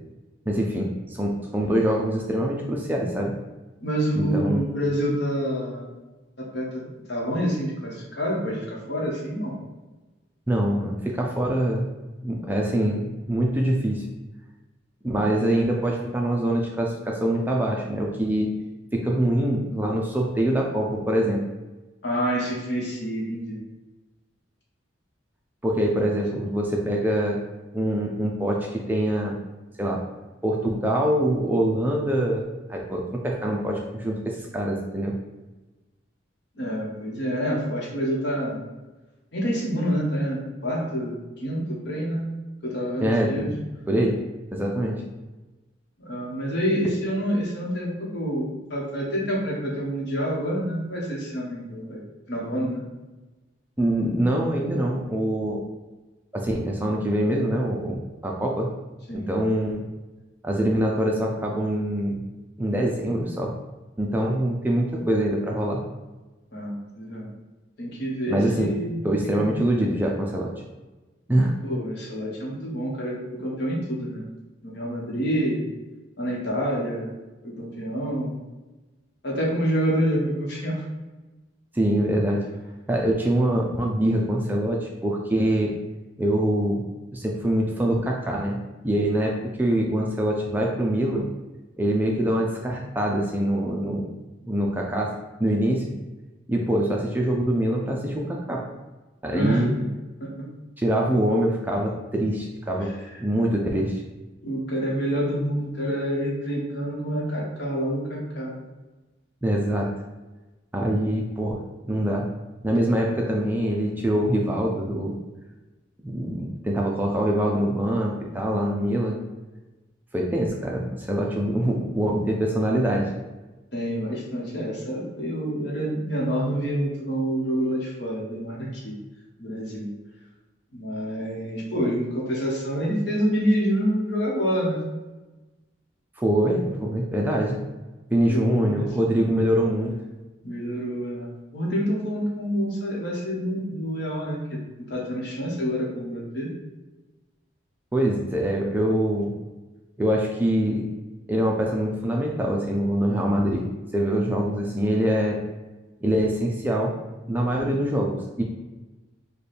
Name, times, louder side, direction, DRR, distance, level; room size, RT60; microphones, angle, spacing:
voice 1, 0.5-3.3 4.2-4.8 10.5-11.9 12.2-14.0 15.0-18.5 18.9-21.4 25.6-27.4 27.7-29.4 29.8-30.0 30.4-35.1 43.0-43.5 43.9-44.1 44.5-45.0 53.8-55.6 56.3-58.7 59.1-59.8 60.4-62.2 62.6-63.5 64.0-65.8 68.3-68.7 69.0-70.5 71.3-71.5 81.7-82.4 82.9-85.7 86.2-86.8 87.1-88.6 88.8-89.3 89.6-91.3 91.8-94.1 94.5-95.1 95.4-95.8 96.5-98.6 99.2-99.8 100.8-102.9 103.2-104.0 109.4-109.9 110.7-111.6 111.8-112.2 112.6-115.1 116.0-119.2 120.1-123.1 136.2-137.6 138.1-140.0 147.9-149.3 150.0-150.9 151.3-153.6 153.9-155.4 156.0-156.9 157.3-158.4, right 1 dB, 10° right, -1 dB, 0.3 m, -24 dB
voice 2, 3.8-5.9 6.5-6.6 7.1-9.5 22.0-23.6 36.5-38.6 39.3-42.2 42.6-43.5 46.0-52.0 52.3-52.8 59.1-59.3 66.5-67.3 67.8-69.5 71.6-73.2 73.4-74.2 74.6-75.6 76.2-77.1 77.4-78.4 79.2-80.8 99.3-99.8 100.2-100.3 104.4-108.5 123.7-129.0 129.4-129.9 130.7-134.8 138.3-138.9 140.4-144.6 144.9-146.5, equal, 60° left, -3 dB, 1.0 m, -27 dB
4.2 x 2.2 x 3.3 m, 1.1 s
head